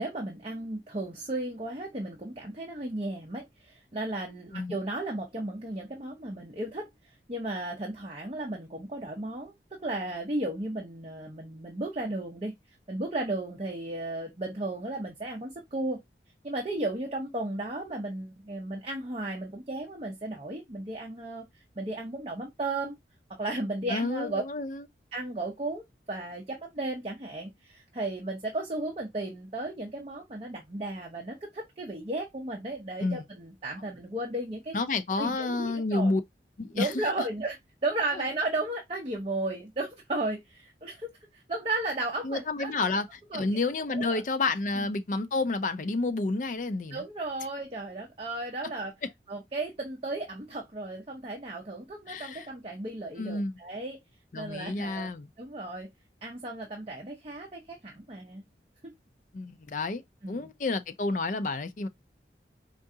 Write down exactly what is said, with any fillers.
nếu mà mình ăn thường xuyên quá thì mình cũng cảm thấy nó hơi nhàm ấy. Nên là mặc Ừm. dù nó là một trong mững những cái món mà mình yêu thích, nhưng mà thỉnh thoảng là mình cũng có đổi món. Tức là ví dụ như mình, ờ, mình mình bước ra đường đi, mình bước ra đường thì, ờ, bình thường á là mình sẽ ăn món súp cua, nhưng mà thí dụ như trong tuần đó mà mình, ờ, mình ăn hoài mình cũng chán quá, mình sẽ đổi, mình đi ăn, ơ, mình đi ăn bún đậu mắm tôm, hoặc là mình đi Ờ, ăn, ơ, gỏi cũng được. ăn gỏi cuốn và chấm mắm nêm chẳng hạn. Thì mình sẽ có xu hướng mình tìm tới những cái món mà nó đậm đà và nó kích thích cái vị giác của mình ấy, để cho Ừm. mình tạm thời mình quên đi những cái Nó phải có, suy nghĩ ơ, đúng nhiều rồi, mùi vị. đúng rồi, đúng rồi, bạn nói đúng á, nó nhiều mùi, đúng rồi. Lúc đó là đầu óc Người mình ta mới nó bảo là, đúng kiểu, rồi, nếu như mà đời cho bạn, ờ, ừm. bịch mắm tôm là bạn phải đi mua bún ngay đấy còn gì nữa. Đúng rồi, trời đất ơi! Đó là một cái tinh túy ẩm thực rồi, không thể nào thưởng thức nó trong cái tâm trạng bi lụy được, Ừm, đấy. Nên đồng là ý hả nha. đúng rồi, ăn xong là tâm trạng thấy khá thấy khác hẳn mà. Ừm, đấy, Ừm. đúng như là cái câu nói là bảo là khi mà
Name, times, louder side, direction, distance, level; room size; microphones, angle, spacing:
voice 1, 0.0-6.9 7.3-12.5 12.9-16.0 16.4-21.4 21.8-23.0 23.3-24.4 25.1-25.8 26.1-34.8 35.2-36.1 36.7-37.6 37.8-41.1 41.5-42.7 43.3-43.6 43.9-44.2 44.8-44.9 46.9-48.9 49.3-54.0 54.3-55.1 55.4-55.9 56.2-58.4 58.8-58.9 60.2-60.5, right 2 dB, 35° right, 0.7 m, -34 dB
voice 2, 23.9-24.8 33.0-33.2 34.7-36.2 36.6-37.0 38.1-38.2 42.2-47.0 52.1-52.5 53.2-53.5 54.3-55.3 59.3-61.9, left 3 dB, 45° left, 0.4 m, -30 dB
4.6 x 2.4 x 2.7 m
head